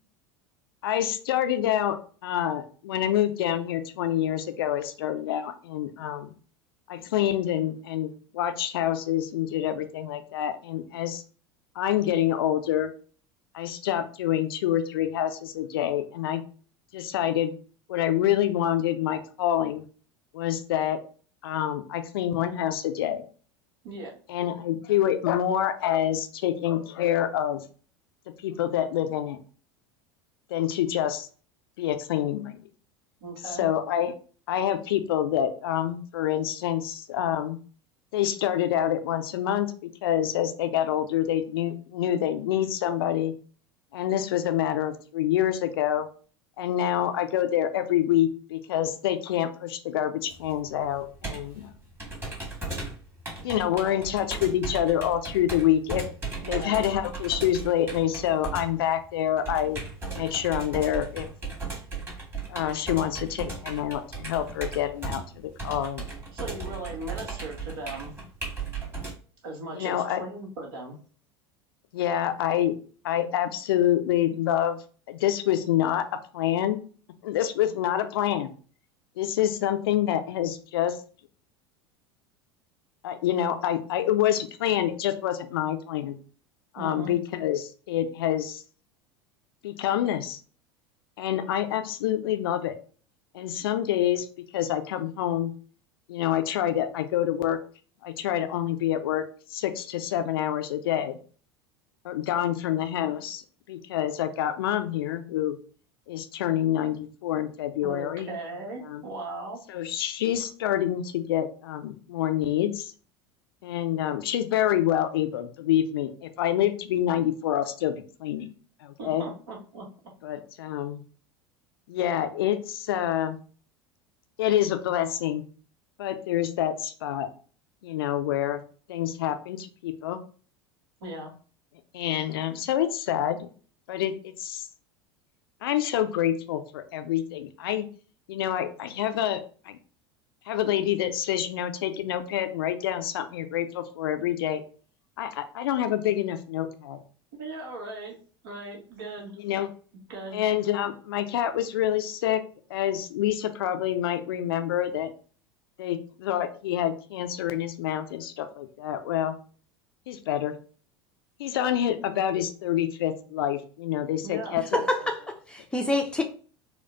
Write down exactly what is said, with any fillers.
I started out, uh, when I moved down here twenty years ago, I started out and um, I cleaned and, and watched houses and did everything like that. And as I'm getting older, I stopped doing two or three houses a day. And I decided what I really wanted, my calling, was that um, I clean one house a day. Yeah. And I do it more as taking care of the people that live in it than to just be a cleaning lady. Okay. So I I have people that, um, for instance, um, they started out at once a month because as they got older, they knew, knew they need somebody. And this was a matter of three years ago. And now I go there every week because they can't push the garbage cans out. And, you know, we're in touch with each other all through the week. If they've had health issues lately, so I'm back there. I make sure I'm there if uh, she wants to take them out to help her get them out to the car. So you really minister to them as much you know, as clean I, for them. Yeah, I I absolutely love. This was not a plan. This was not a plan. This is something that has just. Uh, you know, I, I it was a plan. It just wasn't my plan um, mm-hmm. because it has become this. And I absolutely love it. And some days, because I come home, you know, I try to, I go to work, I try to only be at work six to seven hours a day, or gone from the house, because I've got Mom here who is turning ninety-four in February. Okay, um, wow. So she's starting to get um, more needs. And um, she's very well able, believe me. If I live to be ninety-four, I'll still be cleaning. Okay, but um, yeah, it's uh, it is a blessing. But there's that spot, you know, where things happen to people. Yeah, and um, so it's sad, but it, it's. I'm so grateful for everything. I, you know, I, I have a I have a lady that says, you know, take a notepad and write down something you're grateful for every day. I I, I don't have a big enough notepad. Yeah, right. Right, good. You know, good. And um, my cat was really sick, as Lisa probably might remember, that they thought he had cancer in his mouth and stuff like that. Well, he's better. He's on his, about his thirty-fifth life. You know, they say yeah. cats are... He's eighteen.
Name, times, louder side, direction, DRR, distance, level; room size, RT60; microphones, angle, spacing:
voice 1, 0.8-6.3 6.9-11.2 11.8-12.9 13.5-16.4 16.9-17.5 17.9-19.8 20.3-21.0 21.4-23.2 24.3-27.6 28.4-29.4 30.5-31.3 31.8-32.6 33.5-34.1 34.5-37.6 38.1-43.3 43.9-46.1 46.6-51.7 53.4-56.0 56.5-59.8 60.1-61.3 62.5-66.1 69.7-70.2 71.9-72.7 73.0-74.8 75.1-76.1 76.3-76.8 77.2-78.5 79.2-81.0 83.0-86.2 86.7-88.6 89.6-90.4 91.2-92.8 93.3-94.3 94.5-95.5 96.1-97.6 98.0-99.2 99.5-101.2 102.0-103.4 103.7-105.6 106.1-108.3 108.8-109.0 109.7-112.9 113.6-118.5 118.8-119.2 120.2-121.0 121.9-123.4 124.4-125.4 126.0-127.3 127.8-128.6 128.9-130.2 131.9-133.5 133.9-134.7 135.6-137.9 138.3-139.8 140.5-144.6 145.2-147.0 149.4-149.7 150.3-152.4 152.7-155.1 155.8-159.3 160.1-160.5 161.4-164.8, left 11 dB, 60° left, 8 dB, 0.5 m, -27 dB
voice 2, 23.8-24.2 33.2-33.6 56.4-56.8 66.3-68.1 69.4-71.0 86.7-87.1 107.8-109.6 119.0-119.9 131.0-131.3 147.3-148.2 148.4-149.4 150.1-150.4 164.2-164.6, right 2 dB, 60° right, -1 dB, 1.5 m, -38 dB
Computer keyboard, 50.3-69.1, right 3 dB, 15° right, 1.7 m, -36 dB
voice 3, 164.6-166.2, left 1 dB, 5° left, 3 dB, 0.6 m, -27 dB
4.3 x 2.4 x 3.9 m, 0.40 s
figure-of-eight pair, 75°, 14 cm